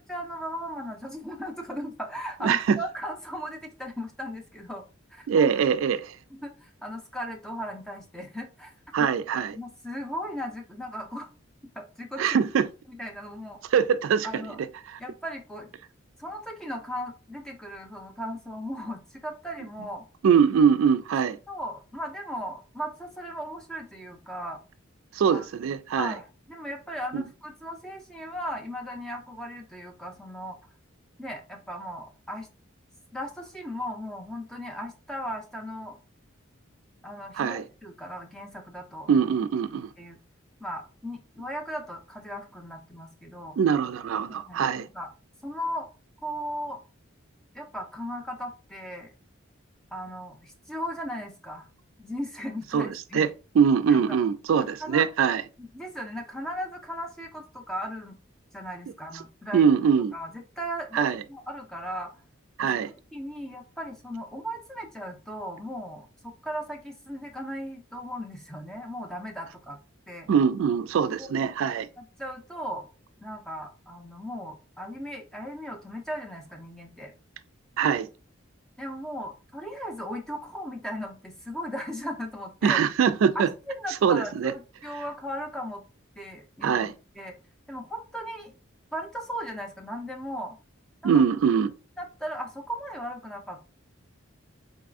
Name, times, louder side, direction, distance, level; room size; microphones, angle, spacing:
voice 1, 0.1-4.8 5.1-5.5 6.3-8.7 9.0-9.1 9.5-11.3 11.8-12.4 12.9-13.7 14.2-14.6 15.0-15.7 16.2-20.0 21.5-24.6 25.3-30.6 31.2-32.5 33.1-36.0 37.0-39.1 40.0-40.2 40.6-43.6 44.3-45.1 45.4-45.9 46.2-46.8 47.5-49.1 49.9-51.7 52.0-53.3 53.9-54.2 54.8-55.1 55.6-58.2 58.5-59.7 60.1-62.1 62.6-62.7 63.1-69.8 70.1-70.3 71.2-71.5 72.0-72.9 73.2-77.1 78.8-82.8 83.3-85.8 86.2-86.9 87.2-87.4 87.7-88.5 88.9-90.6 92.0-93.6, equal, 5° left, 0.6 m, -37 dB
voice 2, 2.4-2.8 5.3-6.2 8.9-9.6 12.2-12.7 13.7-14.4 14.9-15.0 20.2-21.4 25.1-26.1 27.1-27.2 37.3-37.6 39.1-39.9 43.6-44.9 52.7-53.3 53.6-55.4 59.5-60.1 60.9-61.2 62.6-62.9 70.3-71.9 77.8-78.1 82.6-83.5 84.0-84.5 86.6-86.9 91.0-91.7, right 7 dB, 75° right, 0.3 m, -23 dB
4.0 x 3.5 x 2.4 m
head